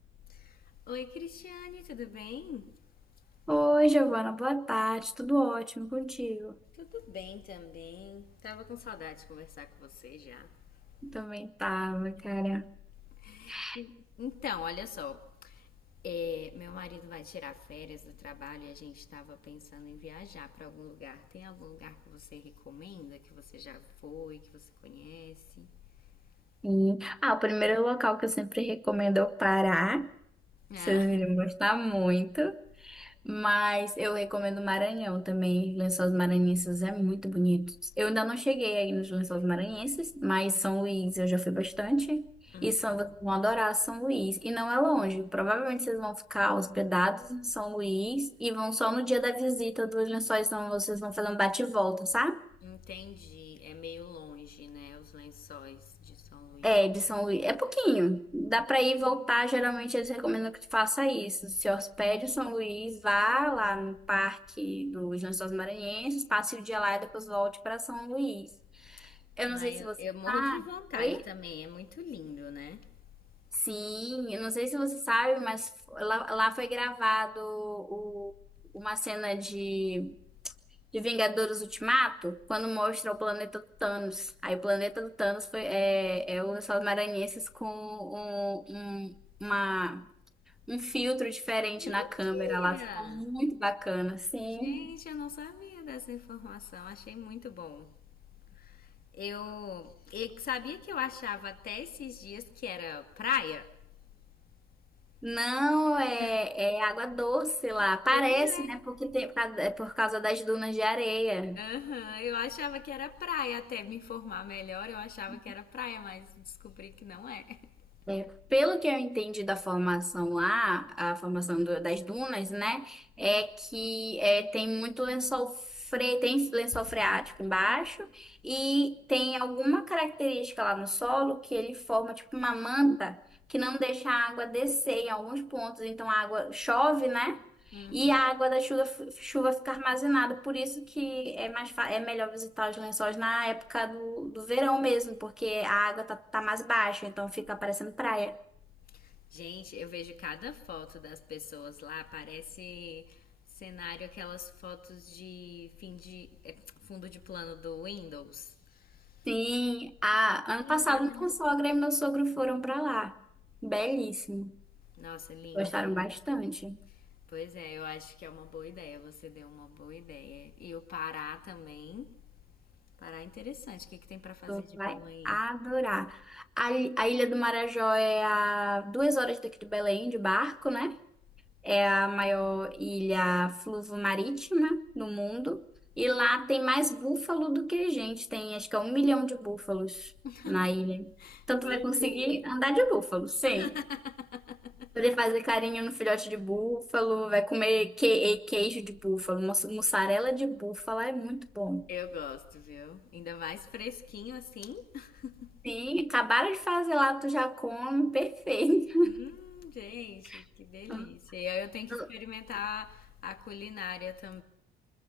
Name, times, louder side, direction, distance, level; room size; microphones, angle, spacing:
voice 1, 0.3-0.6 0.9-2.7 6.8-10.5 13.2-13.9 14.2-15.7 16.0-25.7 30.7-31.1 42.5-43.0 52.6-56.7 69.0-69.1 69.5-72.8 91.8-93.2 94.4-97.9 98.5-103.7 106.2-106.3 108.1-108.7 111.6-117.6 137.7-138.0 148.9-153.3 153.5-159.3 160.6-161.3 165.0-166.1 167.3-172.1 173.0-175.4 190.2-190.6 191.2-192.3 193.5-194.9 201.9-205.5 209.0-214.4, left 8 dB, 45° left, 2.2 m, -41 dB
voice 2, 3.5-6.6 11.0-12.7 13.5-13.8 26.6-30.1 30.8-42.3 42.6-52.4 56.6-68.5 68.8-70.0 70.3-70.6 71.0-71.2 73.6-78.3 78.7-80.1 80.9-89.1 89.4-90.0 90.7-94.9 105.2-111.6 118.1-133.2 133.5-137.4 137.7-148.4 159.3-163.2 163.6-164.5 165.5-166.8 174.5-181.0 181.6-185.6 186.0-190.1 190.4-191.1 191.5-193.7 195.0-201.9 205.6-209.2 210.2-210.4 210.9-211.1 211.9-212.1, equal, ahead, 0.8 m, -30 dB
24.5 x 21.5 x 5.7 m
cardioid pair, 140°, 21 cm